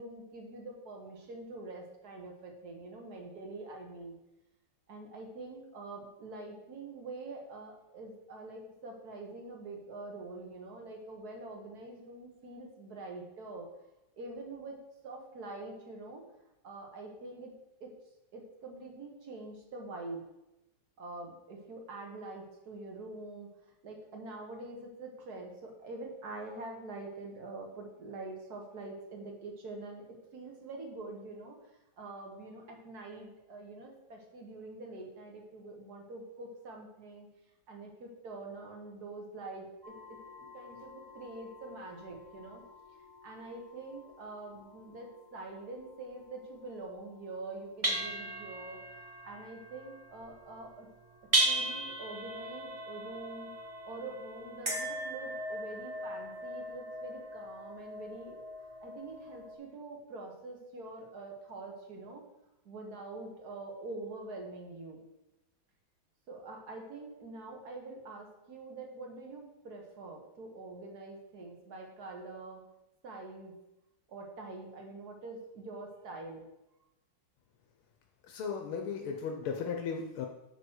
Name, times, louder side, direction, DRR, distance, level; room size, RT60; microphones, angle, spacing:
voice 1, 0.0-4.2 4.9-13.7 14.2-14.8 15.0-16.2 16.6-17.5 17.8-17.9 18.3-20.3 21.0-37.3 37.7-39.9 40.4-42.6 43.2-48.8 49.2-50.9 51.4-53.5 53.8-58.4 58.8-62.2 62.7-65.0 66.3-72.7 73.0-73.5 74.1-76.4, right 2 dB, 50° right, 1 dB, 1.8 m, -45 dB
sound 1, 39.8-47.4 47.8-59.6, right 1 dB, 25° right, 0.8 m, -39 dB
voice 2, 78.3-80.3, left 6 dB, 80° left, 3 dB, 1.6 m, -36 dB
8.2 x 4.0 x 6.3 m, 0.92 s
omnidirectional pair, 2.4 m